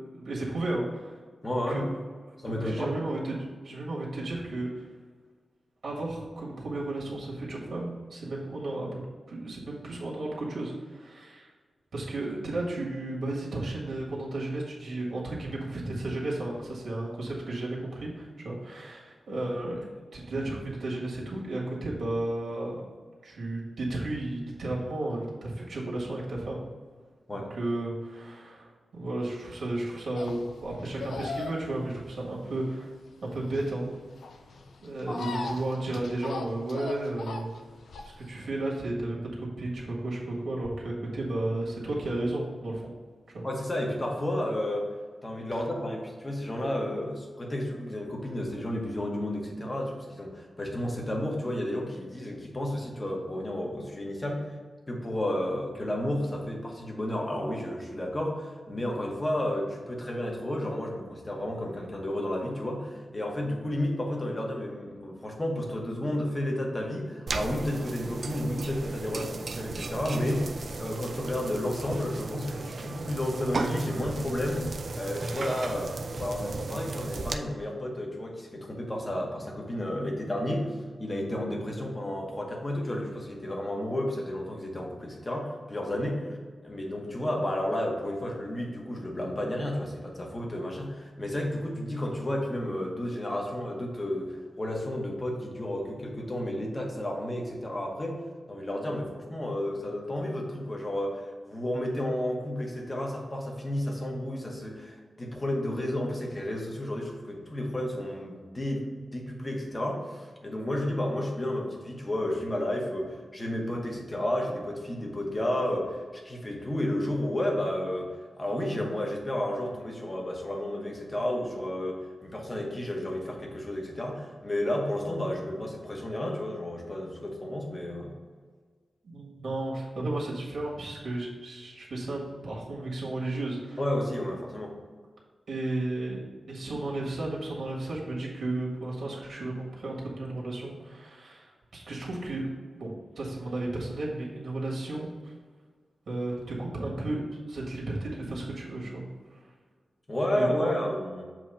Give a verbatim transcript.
Et c'est prouvé, hein. Ouais, Donc, ouais. euh, Ça m'étonne j'ai pas. même envie de te, j'ai même envie de te dire que avoir comme première relation sa future femme, c'est même honorable. Plus- C'est même plus honorable qu'autre chose. Parce que t'es là, tu bah, vas-y, t'enchaînes euh, pendant ta jeunesse, tu dis entre guillemets profiter de sa jeunesse, hein, ça c'est un concept que j'ai jamais compris, tu vois. Euh, t'es là, tu profites de ta jeunesse et tout, et à côté, bah tu détruis littéralement euh, ta future relation avec ta femme. Ouais. Donc euh, voilà, je trouve ça, je trouve ça. Bon, après chacun fait ce qu'il veut, tu vois, mais je trouve ça un peu un peu bête, hein, euh, de vouloir dire à des gens euh, ouais. euh, ce que tu fais là, c'est t'as même pas de copine, je sais pas quoi, je sais pas quoi, alors qu'à côté, bah, c'est toi qui as raison, dans le fond. Tu vois. Ouais, c'est ça. Et puis parfois, euh, t'as envie de leur dire, par exemple, tu vois, ces gens-là, euh, sous prétexte qu'ils ont une copine, c'est les gens les plus heureux du monde, et cetera. Tu vois, parce qu'ils ont bah, justement cet amour, tu vois. Il y a des gens qui disent, qui pensent aussi, tu vois, pour revenir au, au sujet initial, que pour euh, que l'amour, ça fait partie du bonheur. Alors oui, je, je suis d'accord, mais encore une fois, euh, tu peux très bien être heureux. Genre, moi, je me considère vraiment comme quelqu'un d'heureux dans la vie, tu vois. Et en fait, du coup, limite, parfois, t'as envie de leur dire, mais euh, franchement, pose-toi deux secondes, fais l'état de ta vie. Alors oui, peut-être que t'as une copine, oui, peut-être que t'as des relations sexuelles, et cetera. Mais euh, quand tu regardes l'ensemble, je pense que plus dans le chronologique, j'ai moins de problèmes. Euh, voilà, euh, bah, pareil, tu vois, c'est pareil, mon meilleur pote, tu vois, qui s'est fait tromper par sa, par sa copine euh, l'été dernier, il a été en dépression pendant trois quatre mois et tout, tu vois, lui, je pense qu'il était vraiment amoureux, puis ça faisait longtemps qu'ils étaient en couple, et cetera, plusieurs années. Mais donc, tu vois, bah, alors là, pour une fois, je, lui, du coup, je le blâme pas ni rien, tu vois, c'est pas de sa faute, machin. Mais c'est vrai que du coup, tu te dis, quand tu vois, et puis même euh, d'autres générations, euh, d'autres euh, relations de potes qui durent euh, que quelques temps, mais l'état que ça leur met, et cetera, après, t'as envie de leur dire, mais franchement, euh, ça donne pas envie votre truc, quoi. Genre, euh, vous vous remettez en couple, et cetera. Ça repart, ça finit, ça s'embrouille, ça se... des problèmes de réseau. En plus, avec les réseaux sociaux aujourd'hui, je trouve que tous les problèmes sont dé- décuplés, et cetera. Et donc, moi, je dis, bah, moi, je suis bien dans ma petite vie, tu vois, je vis ma life, euh, j'ai mes potes, et cetera. J'ai des potes filles, des potes gars, euh, je kiffe et tout. Et le jour où, ouais, bah, euh, alors oui, j'ai- moi, j'espère un jour tomber sur, euh, bah, sur l'amour de ma vie, et cetera. Ou sur euh, une personne avec qui j'ai j'ai envie de faire quelque chose, et cetera. Mais là, pour l'instant, bah, je mets pas cette pression ni rien, tu vois. Genre, je sais pas ce que tu en penses, mais. euh, Non, après moi c'est différent, puisque je, je fais ça par conviction religieuse. Ouais, aussi, ouais, forcément. Et, et si on enlève ça, même si on enlève ça, je me dis que pour l'instant, est-ce que je suis vraiment prêt à entretenir une relation? Parce que je trouve que, bon, ça c'est mon avis personnel, mais une relation euh, te coupe un peu cette liberté de faire ce que tu veux, tu vois. Ouais, Et ouais. euh,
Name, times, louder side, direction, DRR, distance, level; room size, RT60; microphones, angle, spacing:
voice 1, 0.1-1.9 2.5-3.3 3.6-4.8 5.8-9.0 9.3-11.5 11.9-19.8 20.1-22.8 23.2-26.6 27.3-32.9 33.3-33.9 34.8-37.5 38.0-42.9 43.3-43.4 129.1-133.8 135.5-142.5 142.7-145.3 146.1-149.0 149.3-149.4 150.3-150.7, right 2 dB, 70° right, -3 dB, 1.7 m, -33 dB
voice 2, 1.4-1.9 2.4-2.9 27.3-27.5 35.1-35.5 43.4-44.9 45.2-54.5 54.9-70.5 70.8-74.7 75.0-86.4 86.6-98.2 98.5-108.9 109.1-118.1 118.4-128.2 133.8-134.7 150.1-151.2, left 1 dB, 20° left, -1 dB, 1.1 m, -32 dB
sound 1, 30.2-38.3, left 4 dB, 85° left, 0.6 m, -39 dB
sound 2, 67.3-77.3, right 3 dB, 45° right, 0.4 m, -35 dB
7.5 x 2.9 x 5.6 m, 1.5 s
wide cardioid pair, 175°, 0 cm